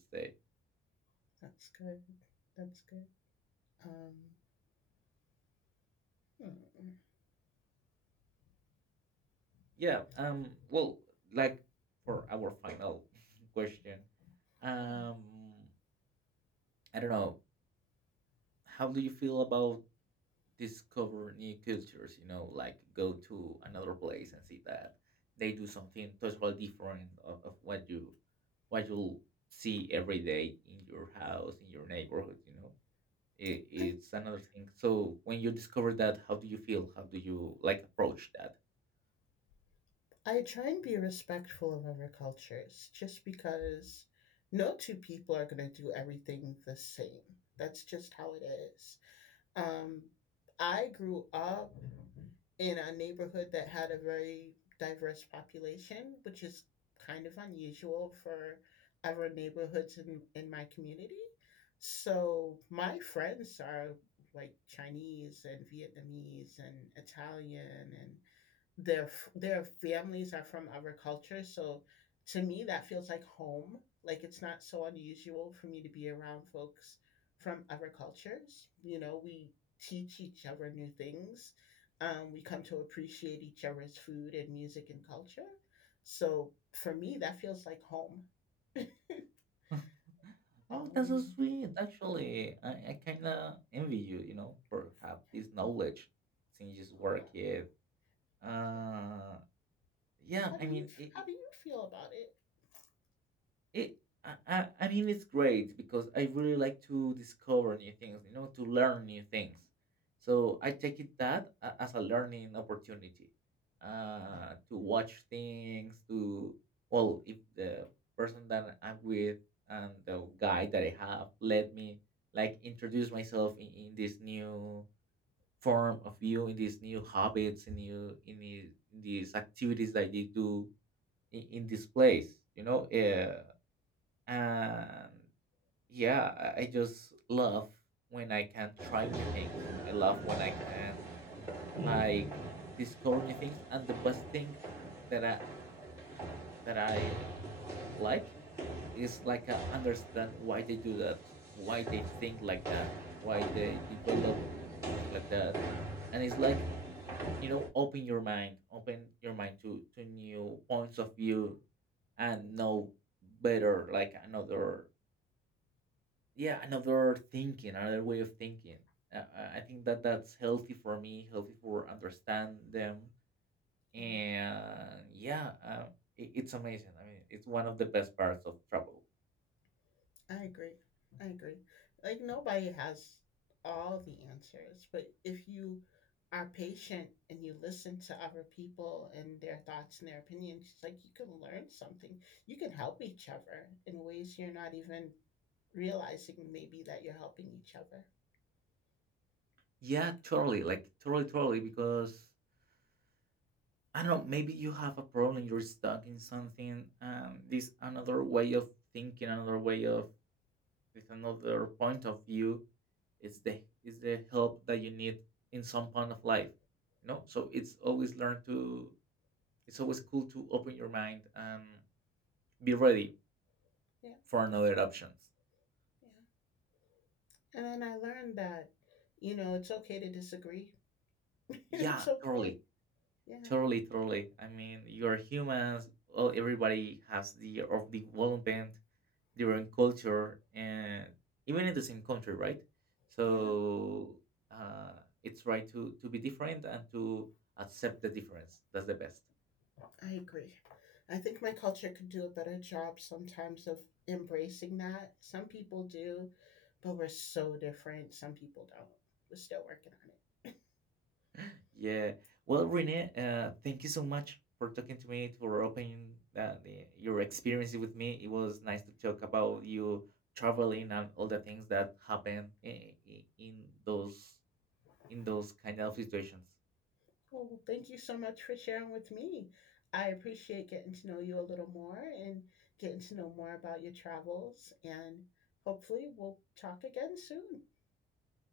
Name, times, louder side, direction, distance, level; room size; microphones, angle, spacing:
voice 1, 1.4-2.0 2.6-3.1 3.8-4.4 6.4-6.9 12.1-12.2 14.2-14.3 14.8-15.1 23.7-23.8 33.8-33.9 40.2-50.1 50.6-54.5 54.8-56.6 57.0-64.0 64.3-77.0 77.4-79.5 79.8-88.2 88.7-89.3 89.7-89.8 90.7-91.2 93.2-93.3 95.3-95.4 97.0-97.3 98.7-98.9 100.5-102.3 102.7-102.8 114.3-114.4 162.4-162.5 174.0-174.2 180.3-180.8 181.1-183.2 183.6-185.8 186.3-195.2 195.7-198.0 224.0-224.2 226.0-226.2 227.5-228.7 229.2-230.7 231.5-232.5 233.3-233.5 243.3-243.5 249.8-258.9 259.3-260.1 260.4-260.6 274.9-275.3 277.3-285.2 285.7-287.6, left 9 dB, 85° left, 0.5 m, -42 dB
voice 2, 9.8-10.9 11.3-11.5 12.1-13.0 13.6-14.0 14.6-15.6 16.9-17.3 18.7-19.8 20.6-24.9 25.4-27.4 27.6-28.1 28.7-29.2 29.5-32.7 33.4-38.5 89.7-89.8 90.2-90.3 90.7-96.0 96.6-97.6 98.4-99.4 100.2-101.1 103.7-103.9 104.2-109.5 110.3-113.1 113.8-116.5 116.9-117.9 118.2-119.3 119.7-122.0 122.3-124.8 125.6-130.7 131.3-133.5 134.3-135.2 135.9-137.7 138.1-139.5 139.8-141.1 141.8-142.2 142.8-144.6 145.1-145.4 146.7-147.3 148.0-148.2 149.0-151.2 151.5-152.9 153.2-154.4 155.0-155.5 156.1-156.7 157.4-161.6 162.2-162.9 163.4-164.8 166.4-168.8 169.1-173.1 173.9-175.9 176.2-179.0 199.8-200.8 201.0-202.2 203.9-208.7 208.9-210.0 211.1-212.6 213.2-213.6 213.8-215.1 215.5-216.5 217.0-218.9 219.7-221.8 222.6-223.1 224.3-225.1 231.8-232.5 233.4-238.7 239.4-241.1 241.5-242.6 243.2-244.2 244.5-245.0 245.4-247.2 247.6-248.5 248.7-249.1 261.3-262.1 262.5-264.4 264.6-270.0 270.4-274.3 275.1-276.4, right 4 dB, 50° right, 0.9 m, -36 dB
sound 1, 138.8-157.7, right 2 dB, 15° right, 2.0 m, -41 dB
3.7 x 2.1 x 2.8 m
cardioid pair, 90°, 20 cm